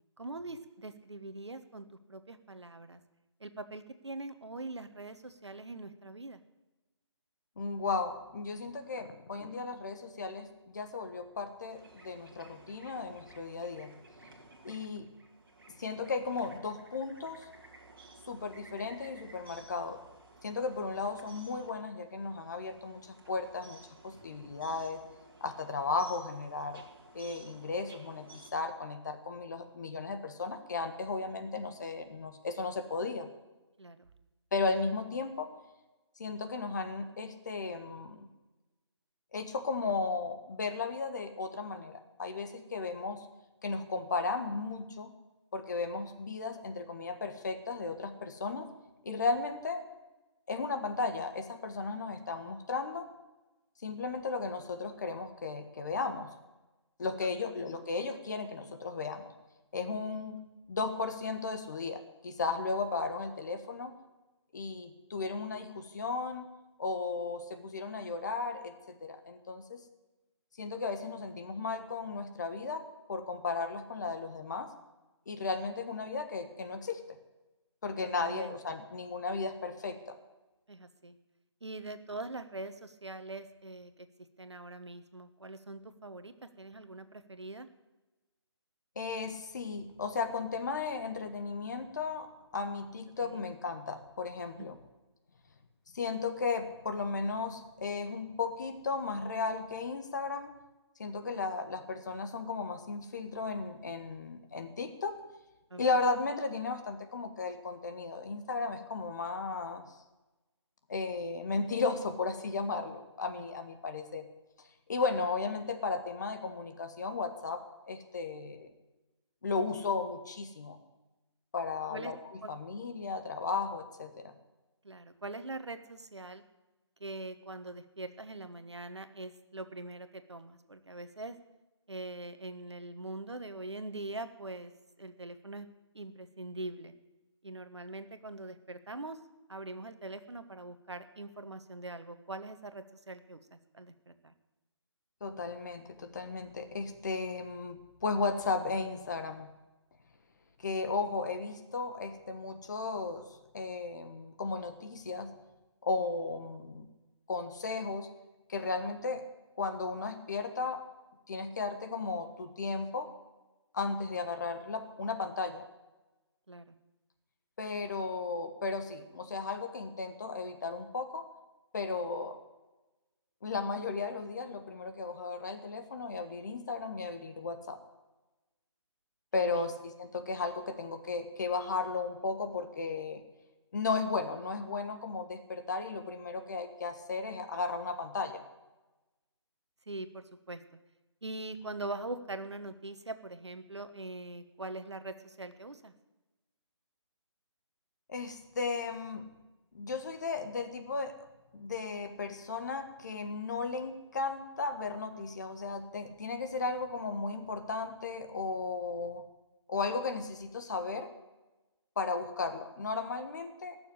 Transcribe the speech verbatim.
¿Cómo dis- describirías con tus propias palabras el papel que tienen hoy las redes sociales en nuestra vida? Wow, yo siento que hoy en día las redes sociales ya se volvió parte de nuestra rutina, de nuestro día a día. Y siento que hay como dos puntos súper diferentes y súper marcados. Siento que por un lado son muy buenas ya que nos han abierto muchas puertas, muchas posibilidades, hasta trabajo, generar eh, ingresos, monetizar, conectar con milo- millones de personas que antes obviamente no se, no- eso no se podía. Claro, Pero al mismo tiempo siento que nos han este, mm, hecho como ver la vida de otra manera. Hay veces que vemos que nos comparamos mucho porque vemos vidas, entre comillas, perfectas de otras personas y realmente es una pantalla. Esas personas nos están mostrando simplemente lo que nosotros queremos que, que veamos, lo que, ellos, lo que ellos quieren que nosotros veamos. Es un dos por ciento de su día. Quizás luego apagaron el teléfono y tuvieron una discusión o se pusieron a llorar, etcétera. Entonces, siento que a veces nos sentimos mal con nuestra vida por compararlas con la de los demás y realmente es una vida que, que no existe, porque nadie, o sea, totalmente. ninguna vida es perfecta. Es así. Y de todas las redes sociales eh, que existen ahora mismo, ¿cuáles son tus favoritas? ¿Tienes alguna preferida? Eh, sí, o sea, con tema de entretenimiento, a mi TikTok me Sí. encanta, por ejemplo. Siento que por lo menos es un poquito más real que Instagram. Siento que la- las personas son como más sin filtro en, en, en TikTok. Y la verdad Ok. me entretiene bastante como que el contenido. Instagram es como más eh, mentiroso, por así llamarlo, a mi, a mi parecer. Y bueno, obviamente para tema de comunicación, WhatsApp, este, lo uso muchísimo para ¿Cuál es, hablar con mi cua- familia, trabajo, etcétera. claro, ¿cuál es la red social que cuando despiertas en la mañana es lo primero que tomas? Porque a veces eh, en el mundo de hoy en día, pues el teléfono es imprescindible y normalmente cuando despertamos abrimos el teléfono para buscar información de algo. ¿Cuál es esa red social que usas al despertar? Totalmente, totalmente. Este, mm, pues WhatsApp e Instagram. Que, ojo, he visto este, muchos em, como noticias o mm, consejos que realmente cuando uno despierta tienes que darte como tu tiempo antes de agarrar la- una pantalla. Claro. Pero, pero sí, o sea, es algo que intento evitar un poco, pero la mayoría de los días lo primero que hago es agarrar el teléfono y abrir Instagram y abrir WhatsApp. Pero Bien. sí siento que es algo que tengo que, que bajarlo un poco porque no es bueno, no es bueno como despertar y lo primero que hay que hacer es agarrar una pantalla. Sí, por supuesto. Y cuando vas a buscar una noticia, por ejemplo, eh, ¿cuál es la red social que usas? Este, mm, yo soy de, del tipo de, de persona que no le encanta ver noticias, o sea, te- tiene que ser algo como muy importante o, o algo que necesito saber para buscarlo. Normalmente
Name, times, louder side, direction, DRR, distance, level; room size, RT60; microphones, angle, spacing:
voice 1, 0.2-3.0 3.4-6.4 33.8-34.1 57.2-57.7 78.0-78.6 80.7-81.2 81.6-84.1 84.4-87.7 93.2-93.4 94.6-94.7 105.7-105.8 121.9-122.1 122.4-122.6 124.8-126.4 127.0-131.4 131.9-134.7 135.0-135.7 135.9-136.9 137.4-139.2 139.5-144.3 166.5-166.7 179.4-179.7 189.9-190.6 191.2-195.9, right 2 dB, 70° right, 10 dB, 1.3 m, -43 dB
voice 2, 7.6-10.5 10.7-13.9 14.6-15.1 15.8-17.5 18.2-20.0 20.4-23.8 24.0-25.0 25.4-26.8 27.1-33.3 34.5-35.5 36.2-38.3 39.3-43.3 43.6-45.1 45.5-48.7 49.0-49.8 50.5-53.1 53.8-56.3 57.0-59.3 59.7-60.4 60.7-63.9 64.5-66.5 66.8-69.8 70.6-72.8 73.1-74.7 75.3-77.0 77.8-80.1 88.9-94.8 95.9-100.5 101.0-105.2 105.8-109.8 110.9-114.2 114.9-118.7 119.4-120.8 121.5-124.3 145.2-149.5 150.6-153.3 153.5-155.3 155.8-156.9 157.3-158.1 158.5-159.2 159.6-160.8 161.3-163.1 163.7-165.6 167.6-171.3 171.7-172.4 173.4-177.8 179.3-183.2 183.7-188.4 198.1-199.2 199.7-201.1 201.5-209.2 209.7-211.1 212.0-213.8, left 4 dB, 40° left, 6 dB, 1.4 m, -35 dB
sound 1, 11.7-28.5, right 2 dB, 50° right, 2.5 m, -56 dB
17.5 x 7.0 x 10.0 m, 1.1 s
figure-of-eight pair, 150°, 15 cm